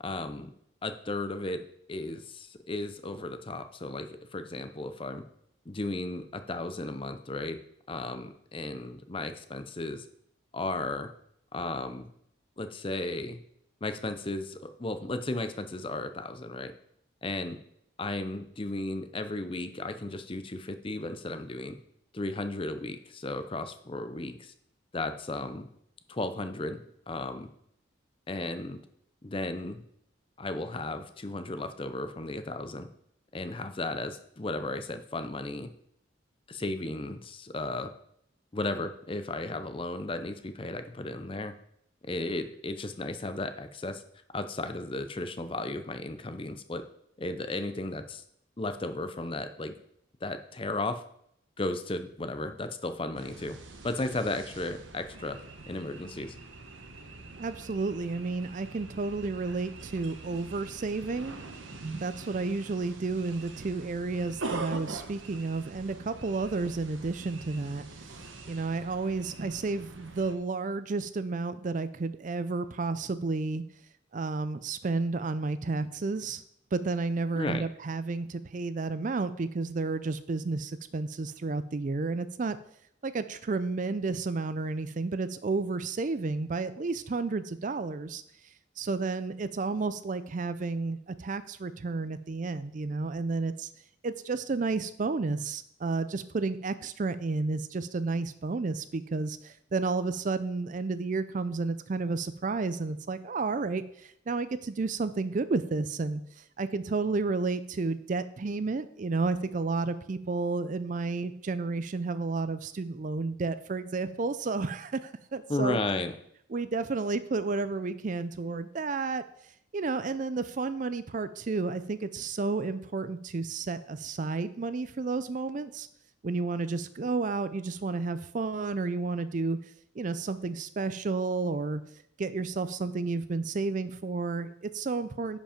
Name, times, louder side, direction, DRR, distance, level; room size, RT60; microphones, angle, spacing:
voice 1, 0.0-0.5 0.8-1.6 1.9-5.2 5.7-7.6 7.9-10.1 10.5-11.1 11.5-12.1 12.6-13.4 13.8-16.7 17.2-17.6 18.0-21.8 22.1-24.5 24.9-25.7 26.1-26.8 27.1-27.5 28.3-28.8 29.2-29.8 30.4-32.9 33.3-35.7 36.5-37.9 38.5-41.5 42.1-44.0 44.3-46.8 47.2-48.2 48.6-49.7 50.2-51.0 51.6-53.6 53.8-55.4 55.7-56.3 77.3-77.6 115.5-116.1, left 2 dB, 25° left, 10 dB, 0.6 m, -34 dB
sound 1, 53.2-70.4, right 3 dB, 75° right, 1.2 m, -43 dB
voice 2, 57.4-61.4 62.0-73.6 74.1-76.4 76.7-82.6 83.0-88.2 88.8-93.7 94.0-106.2 106.6-115.8 116.5-119.2 119.7-125.9 126.2-129.6 130.0-131.8 132.2-135.4, right 3 dB, 40° right, 13 dB, 0.4 m, -31 dB
10.5 x 5.3 x 5.1 m, 0.71 s
head